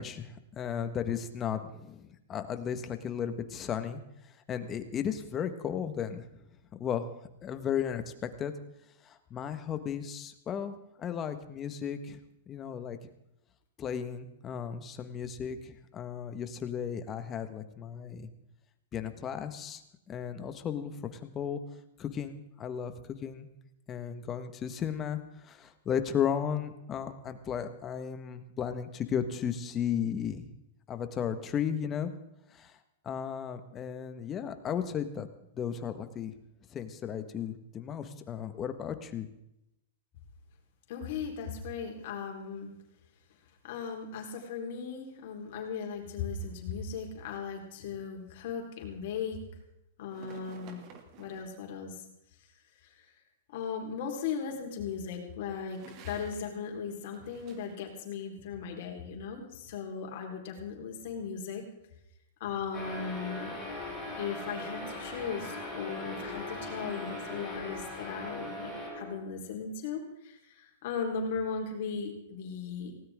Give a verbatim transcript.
uh, that is not uh, at least like a little bit sunny, and it, it is very cold and well, uh, very unexpected. My hobbies, well, I like music, you know, like playing um, some music. Uh, yesterday I had like my piano class, and also, for example, cooking. I love cooking and going to the cinema. Later on, uh, I'm, pla- I'm planning to go to see Avatar three, you know? Um, and yeah, I would say that those are like the things that I do the most. Uh, what about you? Okay, that's great. Um, um, as for me, um, I really like to listen to music. I like to cook and bake. Um, what else? What else? Um, mostly listen to music. Like that is definitely something that gets me through my day, you know? So I would definitely say music. Um, if I had to choose, or if I had to tell you three artists that I have been listening to, um, number one could be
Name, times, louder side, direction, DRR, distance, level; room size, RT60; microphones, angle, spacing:
voice 1, 0.0-4.0 4.5-6.2 6.8-7.1 7.4-8.5 9.0-12.2 12.5-13.0 13.8-18.3 18.9-19.8 20.1-21.6 22.0-22.9 23.2-23.5 23.9-30.5 30.9-32.1 32.5-32.7 33.0-35.3 35.5-36.3 36.7-39.3, left 8 dB, 20° left, 9 dB, 1.5 m, -35 dB
voice 2, 40.9-42.7 43.6-49.4 50.0-50.8 51.2-52.0 52.8-53.0 53.5-61.6 62.4-63.6 64.2-72.9, left 6 dB, 55° left, 1 dB, 4.2 m, -37 dB
sound 1, 50.1-51.6 55.5-56.6 56.9-57.8, right 6 dB, 35° right, 2.5 m, -53 dB
sound 2, 62.7-69.3, left 1 dB, 5° right, 7.1 m, -39 dB
18.5 x 17.5 x 3.7 m, 0.85 s
hypercardioid pair, 145°, 0 cm